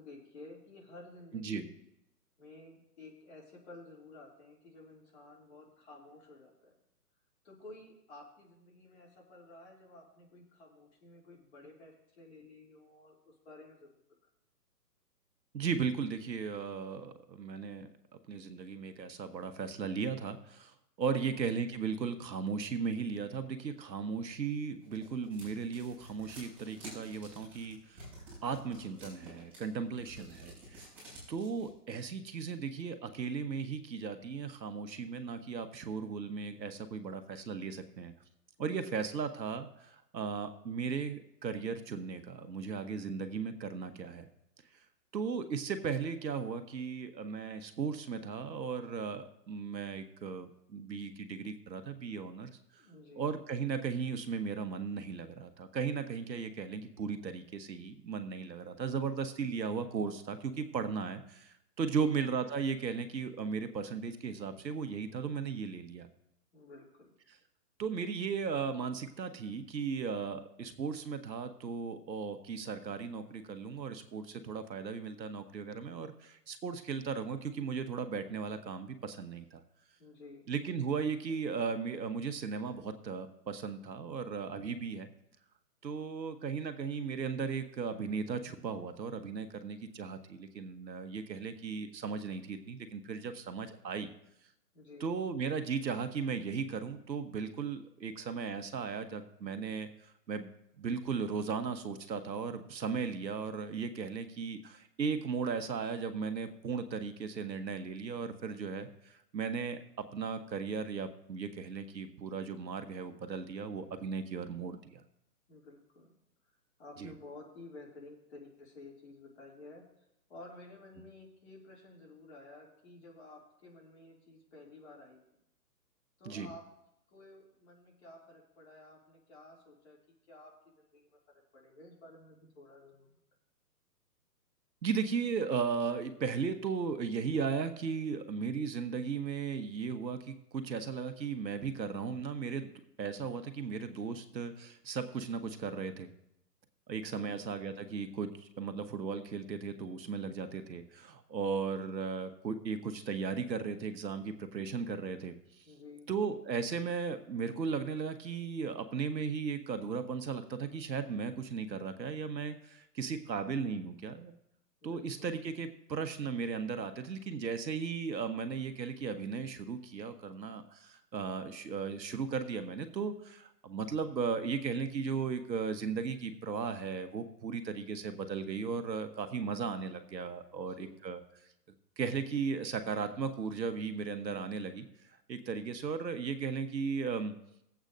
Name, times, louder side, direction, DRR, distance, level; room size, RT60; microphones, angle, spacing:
voice 1, 0.0-1.9 2.4-6.8 7.4-13.9 21.2-21.3 30.0-30.6 38.6-38.9 52.7-53.3 62.0-62.2 66.5-67.1 80.0-80.5 94.7-95.1 115.5-116.1 116.8-119.8 120.3-125.2 126.2-126.6 127.1-130.0 130.3-131.1 131.5-133.1 147.0-147.5 155.6-156.1 164.8-165.3 180.5-181.0, left 2 dB, 40° left, -3 dB, 2.8 m, -53 dB
voice 2, 1.3-1.6 15.5-17.9 18.3-28.0 28.4-30.9 31.3-38.1 38.6-44.3 45.1-52.6 53.2-66.1 67.8-79.6 80.5-85.1 85.8-94.1 95.0-99.9 100.3-100.5 100.8-115.0 117.0-117.1 126.2-126.5 134.8-142.7 143.0-146.1 146.9-155.6 156.1-164.3 164.8-181.2 182.0-184.8 185.3-187.3, right 5 dB, 85° right, 9 dB, 1.2 m, -36 dB
sound 1, 24.4-31.7, right 1 dB, 5° right, 4.8 m, -51 dB
19.5 x 8.1 x 2.6 m, 0.81 s
hypercardioid pair, 165°, 49 cm